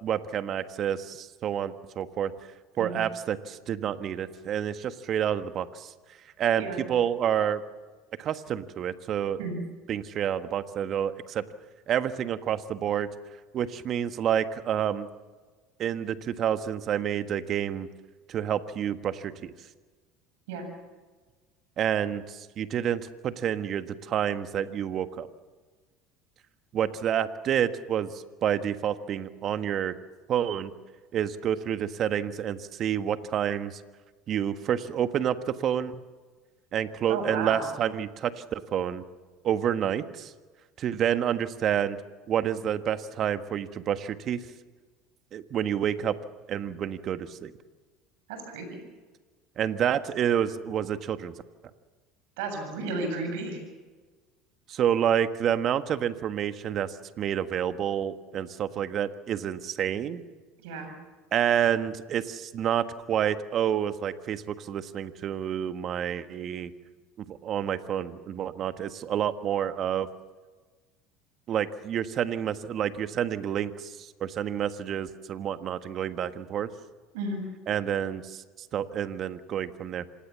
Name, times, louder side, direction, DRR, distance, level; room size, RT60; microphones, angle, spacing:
voice 1, 0.0-2.3 2.8-5.9 6.4-7.6 8.2-9.4 9.9-11.4 11.9-13.1 13.5-15.1 15.8-17.9 18.3-19.5 21.8-25.3 26.7-29.9 30.3-30.7 31.1-33.8 34.3-36.0 36.7-39.0 39.4-40.3 40.8-42.0 42.3-44.4 45.3-46.1 46.5-47.5 49.6-51.3 54.7-60.2 61.3-66.7 67.3-70.1 71.5-73.9 74.2-76.7 77.7-78.4 78.7-80.0, right 9 dB, 45° right, 11 dB, 1.5 m, -28 dB
voice 2, 37.1-37.6 48.5-48.8 52.4-53.6 60.6-60.9 77.1-77.4, right 3 dB, 75° right, 5 dB, 7.8 m, -33 dB
26.5 x 19.5 x 7.5 m, 1.3 s
hypercardioid pair, 80°, 0 cm